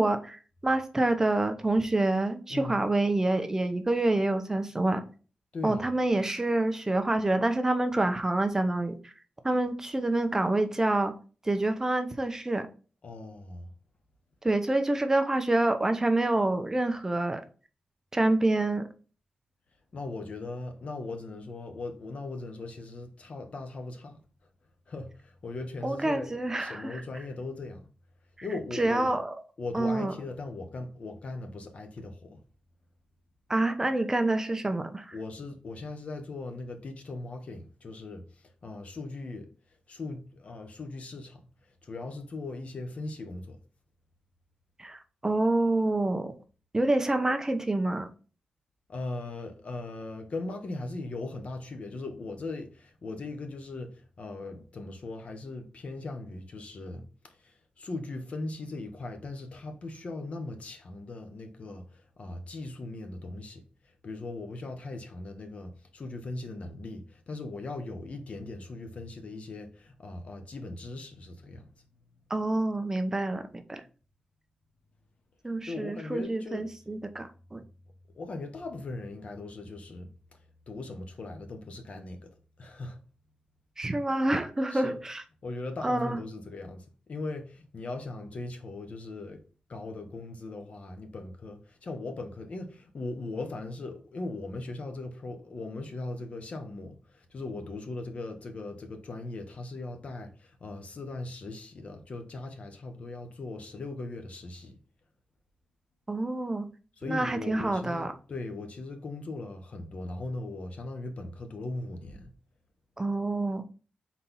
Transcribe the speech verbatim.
master 的同学去华嗯，为也也一个月也有三四万。哦，对，他们也是学化学，但是他们转行了，相当于他们去的那个岗位叫解决方案测试。哦，对，所以就是跟化学完全没有任何沾边。那我觉得，那我只能说，我我那我只能说，其实差大差不差。我觉得全世界我感觉 什么专业都是这样，因为我只我要我读 I T 的，嗯但我干我干的不是 I T 的活，啊，那你干的是什么？我是我现在是在做那个 digital marketing，就是呃数据数呃数据市场，主要是做一些分析工作。哦，有点像 marketing 吗？呃呃，跟 marketing 还是有很大区别。就是我这我这一个就是呃怎么说，还是偏向于就是数据分析这一块，但是它不需要那么强的那个啊、技术面的东西。比如说，我不需要太强的那个数据分析的能力，但是我要有一点点数据分析的一些啊啊、呃呃基本知识，是这个样子。哦，明白了，明白了，就对，我感是数据觉就分析的岗位。我感觉大部分人应该都是就是读什么出来的，都不是干那个的。是吗？是，我觉得大部分都嗯，是这个样子，因为你要想追求就是高的工资的话，你本科像我本科，因为我我反正是因为我们学校这个 pro，我们学校这个项目，就是我读书的这个这个这个专业，它是要带呃四段实习的，就加起来差不多要做十六个月的实习，哦，所以我那还挺我其实好的。对我其实工作了很多，然后呢，我相当于本科读了五年。哦，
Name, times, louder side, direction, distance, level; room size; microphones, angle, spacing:
voice 1, 0.0-5.0 5.6-9.1 9.4-11.2 11.4-12.7 14.4-17.4 18.1-18.9 25.8-27.0 28.8-29.3 29.7-30.1 33.5-35.1 44.8-46.3 46.7-48.1 72.3-73.8 75.4-77.6 83.8-85.2 85.8-86.2 106.1-106.7 107.1-108.1 113.0-113.6, right 2 dB, 20° right, 0.7 m, -27 dB
voice 2, 2.5-2.8 5.5-5.9 13.0-13.7 19.9-24.2 24.9-27.9 28.4-29.1 29.6-32.4 35.1-39.5 39.9-41.4 41.8-43.6 48.9-71.7 75.7-76.7 78.1-80.1 80.7-82.3 82.6-83.0 84.7-85.0 85.4-89.4 89.7-104.8 107.0-112.3, left 2 dB, 55° left, 1.2 m, -39 dB
4.2 x 4.1 x 5.6 m
wide cardioid pair, 125°, 3 cm